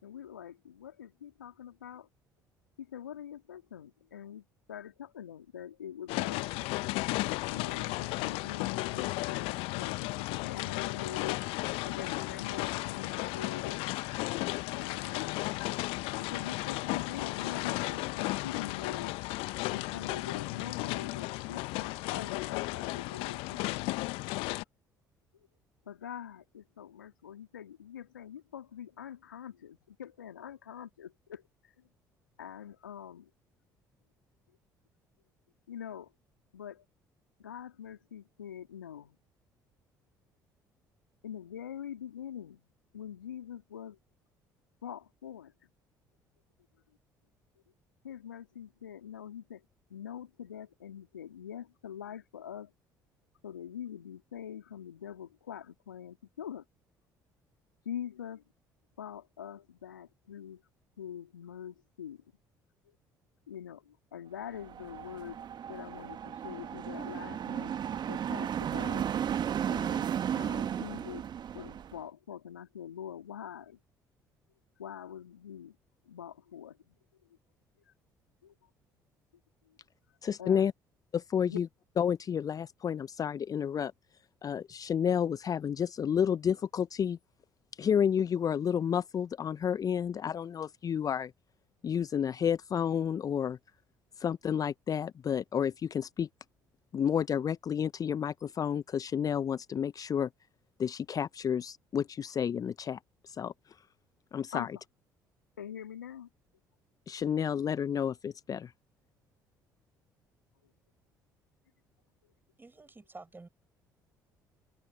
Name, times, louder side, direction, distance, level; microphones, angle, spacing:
voice 1, 0.0-2.1 2.8-6.5 7.5-11.4 11.8-13.8 14.7-15.5 16.3-19.1 19.7-23.9 25.3-25.5 25.9-31.7 32.4-33.3 35.7-36.1 36.5-36.8 37.4-39.2 41.2-42.6 42.9-44.0 44.8-45.5 48.0-49.6 49.9-52.7 53.4-56.6 57.8-58.4 59.0-60.6 61.0-62.2 63.5-65.4 65.7-67.7 68.1-69.1 69.7-71.3 71.5-73.8 74.8-75.7 76.1-76.9 78.4-78.5 80.4-80.7 81.5-81.6 104.5-104.7 105.6-106.3, left 9 dB, 85° left, 2.8 m, -44 dB
sound 1, 6.1-24.6, left 23 dB, 65° left, 0.9 m, -34 dB
sound 2, 64.5-72.0, right 9 dB, 45° right, 1.6 m, -34 dB
voice 2, 80.2-80.7 81.1-81.7 82.0-83.9 84.4-87.2 87.8-91.3 91.8-93.6 94.2-96.3 96.9-100.3 100.8-103.8 104.3-104.7 107.1-108.7, left 8 dB, 35° left, 0.6 m, -30 dB
voice 3, 112.6-113.5, right 3 dB, 20° right, 7.7 m, -50 dB
figure-of-eight pair, 55°, 10 cm